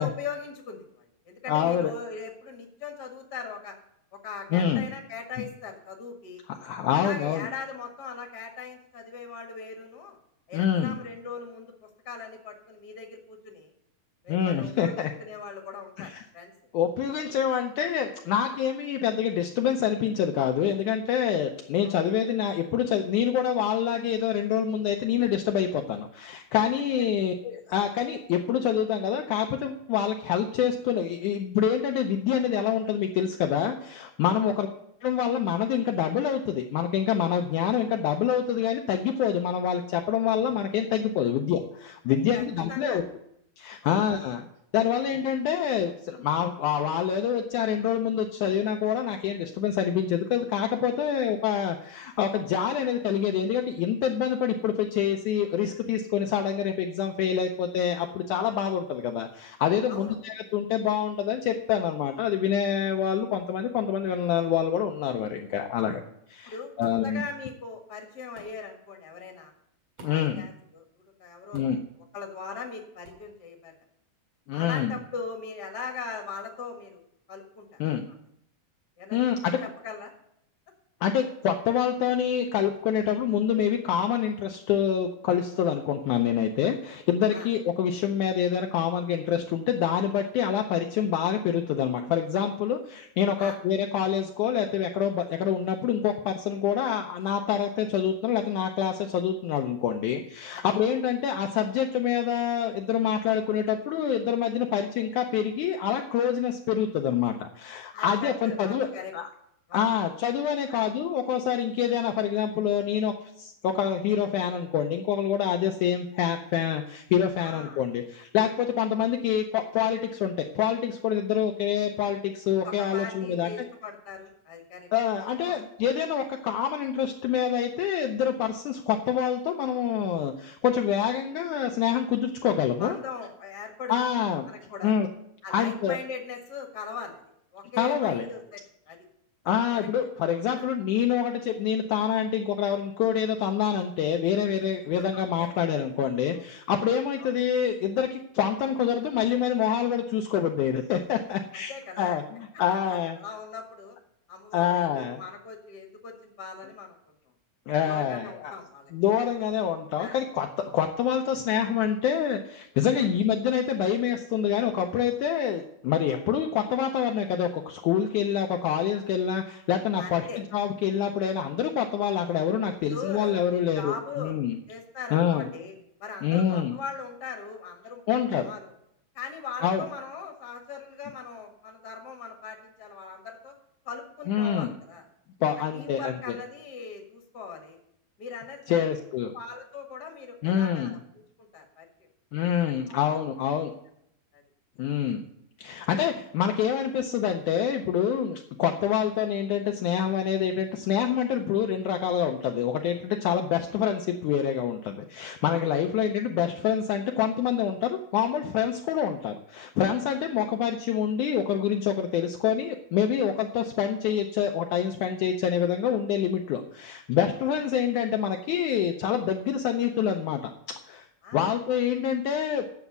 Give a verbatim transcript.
ఉపయోగించుకుంది. ఎందుకంటే మీరు ఆవిడ ఎప్పుడు నిత్యం చదువుతారు. ఒక ఒక హ్మ్. గంటైనా కేటాయిస్తారు చదువుకి. అలా అవునవును. ఏడాది మొత్తం అలా కేటాయించి చదివేవాళ్ళు వేరును. హ్మ్. ఎగ్జామ్ రెండు రోజులు ముందు పుస్తకాలన్నీ పట్టుకొని మీ దగ్గర కూర్చొని హ్మ్. మిమ్మల్ని ఉపయోగించుకునే వాళ్ళు కూడా ఉంటారు ఫ్రెండ్స్. ఉపయోగించడం అంటే నాకేమి పెద్దగా డిస్టర్బెన్స్ అనిపించేది కాదు. ఎందుకంటే నేను అవును. చదివేది నా ఎప్పుడు చది నేను కూడా వాళ్ళలాగే ఏదో రెండు రోజుల ముందయితే నేను డిస్టర్బ్ అయిపోతాను. కానీ ఆహ్, కానీ ఎప్పుడు చదువుతాం కదా! కాకపోతే వాళ్ళకి హెల్ప్ చేస్తూనే ఇ ఇ ఇప్పుడేంటంటే విద్య అనేది ఎలా ఉంటదో మీకు తెలుసు కదా! మనం ఒకరికి చెప్పడం వల్ల మనది ఇంకా డబుల్ అవుతది. మనకింకా మన జ్ఞానం ఇంకా డబుల్ అవుతది గానీ తగ్గిపోదు. మనం వాళ్ళకి చెప్పడం వల్ల మనకేం తగ్గిపోదు విద్య. విద్య అనేది డబులే ఖచ్చితంగాను. అవుతది. ఆ! దానివల్ల ఏంటంటే అసలు మా వా వాళ్ళేదో వచ్చి ఆ రెండు రోజుల ముందొచ్చి చదివినా కూడా నాకేం డిస్టర్బెన్స్ అనిపించేది కాదు. కాకపోతే ఒక, ఒక జాలనేది కలిగేది. ఎందుకంటే ఇంత ఇబ్బంది పడి ఇప్పుడు ఫే చేసి రిస్క్ తీసుకొని సడెన్‌గా రేపు ఎగ్జామ్ ఫెయిల్ అయిపోతే అప్పుడు చాలా బాధుంటది కదా! అదేదో ముందు అవును. జాగ్రత్త ఉంటే బావుంటదని చెప్పాననమాట. అది వినేవాళ్ళు కొంతమంది, కొంతమంది వినలేని వాళ్ళు కూడా ఉన్నారు మరింకా అలాగా. ఇప్పుడు ఆహ్, కొత్తగా మీకు పరిచయం అయ్యారనుకోండి ఎవరైనా, బై హ్మ్. చాన్స్ ఇప్పుడు ఎవరో హ్మ్. ఒకళ్ళ ద్వారా మీకు పరిచయం చేయబడ్డారు. హ్మ్. అలాంటప్పుడు మీరు ఎలాగా వాళ్ళతో మీరు కలుపుకుంటారు హ్మ్. మిమ్మల్ని? ఏమైనా హ్మ్. టిప్స్ అంటే చెప్పగలరా? అంటే కొత్త వాళ్ళతోని కలుపుకునేటప్పుడు ముందు మేబీ కామన్ ఇంట్రెస్ట్ కలుస్తదనుకుంటున్నాను నేనైతే. ఆ! ఇద్దరికీ ఒక విషయం మీద ఏదైనా కామన్‌గా ఇంట్రెస్ట్ ఉంటే దాన్ని బట్టి అలా పరిచయం బాగా పెరుగుతదనమాట. ఫర్ ఎగ్జాంపుల్ నేనొక ఆ! వేరే కాలేజ్‌కో లేతే ఎక్కడో బ ఎక్కడో ఉన్నప్పుడు ఇంకొక పర్సన్ కూడా నా తరగతే చదువుతున్నాడు లేతే నా క్లాసే చదువుతున్నాడనుకోండి. అది. అప్పుడేంటంటే ఆ సబ్జెక్ట్ మీద ఇద్దరు మాట్లాడుకునేటప్పుడు ఇద్దరి మధ్యన పరిచయం ఇంకా పెరిగి అలా క్లోజ్‌నెస్ పెరుగుతదనమాట. అది అదే కొన్ని కరెక్ట్. చదువు అది కరెక్ట్. ఆ! అవును. చదువనే ఆ! కాదు. ఒక్కోసారి ఇంకేదైనా ఫర్ ఎగ్జాంపుల్ నేను ఒక స్ ఒక హీరో ఫ్యాన్ అనుకోండి. ఇంకొకళ్ళు గూడా అదే సేమ్ ఫ్యా ఫ్యా హీరో ఆ! ఫ్యాన్ అనుకోండి. లేకపోతే కొంతమందికి పొ పాలిటిక్స్ ఉంటాయి. పాలిటిక్స్ కూడా ఇద్దరు ఒకే పాలిటిక్స్ ఒకే ఒక ఆలోచన మీద పార్టీకి అంటే ఇష్టపడతారు. అది ఆ! కరెక్ట్. అంటే అవును. ఏదైనా ఒక కామన్ ఇంట్రెస్ట్ మీద అయితే ఇద్దరు పర్సన్స్ కొత్త వాళ్ళతో మనము కొంచెం వేగంగా స్నేహం కుదుర్చుకోగలము. బంధం ఆ! ఏర్పడుతుంది మనకు కూడాను. హ్మ్. ఆ లైక్ అంతే. మైండెడ్‌నెస్ కలవాలది. ఒకే కలవాలి. మైండ్ సెట్ అది. ఆ! ఇప్పుడు కరెక్ట్. ఫర్ ఆ! ఎగ్జాంపుల్ నేను ఒకటి చెప్ నేను తానా అంటే ఇంకొకరు ఎవరు ఇంకోటేదో తందానంటే వేరే వేరే విధంగా అంతే కదా! మాట్లాడారనుకోండి. అవును. అవును. అప్పుడేమైతది ఇద్దరికి పొంతన కుదరదు. మళ్ళీ మళ్ళీ మొహాలు కూడా చూసుకోబుద్దెయదు. అంతే కదా! ఆ! ఆ! అలా అలా ఉన్నప్పుడు అమ్మ బాబోయ్! ఎందుకు ఆ! మనకొచ్చి ఎందుకొచ్చిన బాధని మనం కొంచెం ఆ! దూరంగానే ఉంటాం వాళ్ళకి. దూరంగానే ఉంటాం. ఆ! కానీ కొత్త కొత్త వాళ్ళతో స్నేహం అంటే నిజంగా ఈ మధ్యనైతే భయమేస్తుంది గానీ, ఒకప్పుడైతే మరి ఎప్పుడూ కొత్త వాతావరణమే కదా! ఒక స్కూలుకెళ్ళినా, ఒక కాలేజ్‌కెళ్ళినా, లేకపోతే నా అంతే. ఫస్ట్ జాబ్‌కెళ్ళినప్పుడైనా అందరూ కొత్త వాళ్ళు. అక్కడ ఎవరు నాకు ఇప్పుడు తెలిసిన వాళ్ళెవరు లేరు. జాబు హ్మ్. ఆ! చేస్తున్నారనుకోండి, మరి అందరూ హ్మ్. కొత్త వాళ్ళు ఉంటారు. అందరూ ఉంటారు. జనాలు. కానీ వాళ్ళతో అవును. మనం సహచరులుగా మనం మన ధర్మం మనం పాటించాలి. వాళ్ళందరితో కలుపుకొని హ్మ్. పోవాలి కదా! ప ఆ టీమ్ అంతే. వర్క్ అంతే. అన్నది చూసుకోవాలి. మీరన్నది కరెక్ట్. చేస్తూ. వాళ్ళతో కూడా మీరు ఇలాగా హ్మ్. పెంచుకుంటారు పరిచయం. హ్మ్. అది చాలా అవును. అవును. అది. హ్మ్. అంటే మనకేమనిపిస్తదంటే, ఇప్పుడు కొత్త వాళ్ళతోనేంటంటే స్నేహం అనేదేంటంటే, స్నేహం అంటే ఇప్పుడు రెండు రకాలుగా ఉంటది. ఒకటేంటంటే చాలా బెస్ట్ ఫ్రెండ్‌షిప్ వేరేగా ఉంటది. మనకి అవును. లైఫ్‌లో ఏంటంటే బెస్ట్ ఫ్రెండ్స్ అంటే కొంతమందే ఉంటారు. మామూలు ఫ్రెండ్స్ కూడా ఉంటారు. ఫ్రెండ్స్ అంటే ముఖ పరిచయం ఉండి, ఒకరి గురించి ఒకరు తెలుసుకొని, మేబీ ఒకరితో స్పెండ్ చేయొచ్చు, ఒక టైమ్ స్పెండ్ చేయొచ్చు అనే విధంగా ఉండే లిమిట్‌లో. బెస్ట్ ఫ్రెండ్స్ ఏంటంటే మనకి చాలా దగ్గర సన్నిహితులనమాట. ఆ! వాళ్ళతో ఏంటంటే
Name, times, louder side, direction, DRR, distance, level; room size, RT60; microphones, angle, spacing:
voice 1, 0.0-3.7 4.2-6.4 6.9-10.2 10.5-11.7 12.0-13.7 14.2-16.5 17.8-17.9 21.8-22.0 27.0-27.1 34.2-34.4 42.1-42.4 42.7-43.0 43.8-44.0 59.9-60.2 66.5-69.5 70.1-70.8 71.2-71.8 72.1-73.7 74.5-77.0 77.3-77.8 79.0-79.2 79.6-80.1 87.3-87.5 93.4-93.6 100.5-100.6 107.9-109.1 109.7-109.9 110.7-110.9 117.4-117.8 122.6-124.9 125.4-125.6 132.8-133.9 134.5-135.0 135.4-137.2 137.5-138.6 138.9-139.0 139.7-139.9 140.5-140.7 145.1-145.5 147.2-147.3 151.5-152.2 152.7-154.0 154.3-154.9 155.1-156.9 157.8-159.1 160.0-160.1 160.6-160.8 163.0-163.1 166.1-166.2 170.0-170.4 172.9-173.5 173.7-175.7 176.0-178.0 178.3-178.7 179.1-183.5 183.8-185.0 185.7-187.8 188.2-188.9 189.3-191.0 191.4-191.9 192.6-192.7 193.5-193.7 194.3-194.4 196.0-196.1 221.2-221.5, left 6 dB, 40° left, 3 dB, 1.5 m, -39 dB
voice 2, 1.5-1.9 4.5-4.9 5.4-5.5 6.5-7.5 10.5-11.0 14.3-15.1 16.0-16.2 16.7-34.7 35.0-43.0 43.6-44.5 44.7-66.0 66.3-67.2 70.0-70.5 71.5-71.8 74.5-75.0 77.8-78.0 79.1-79.6 81.0-109.3 109.7-123.7 124.9-133.0 133.9-134.5 134.8-135.1 135.5-136.0 137.8-138.3 139.5-153.2 154.5-155.2 157.7-158.5 158.9-174.6 175.1-175.5 176.2-176.7 178.1-178.5 179.6-179.8 184.3-184.7 185.4-186.2 188.7-189.3 190.4-191.0 192.3-193.7 194.8-195.2 195.6-221.0 221.3-222.6, left 9 dB, 85° left, 4 dB, 1.7 m, -26 dB
sound 1, 66.8-67.1 68.4-68.6 70.0-70.3 71.5-71.9 73.0-73.3, equal, 45° right, 2.7 m, -48 dB
9.6 x 7.0 x 8.0 m, 0.75 s
omnidirectional pair, 4.2 m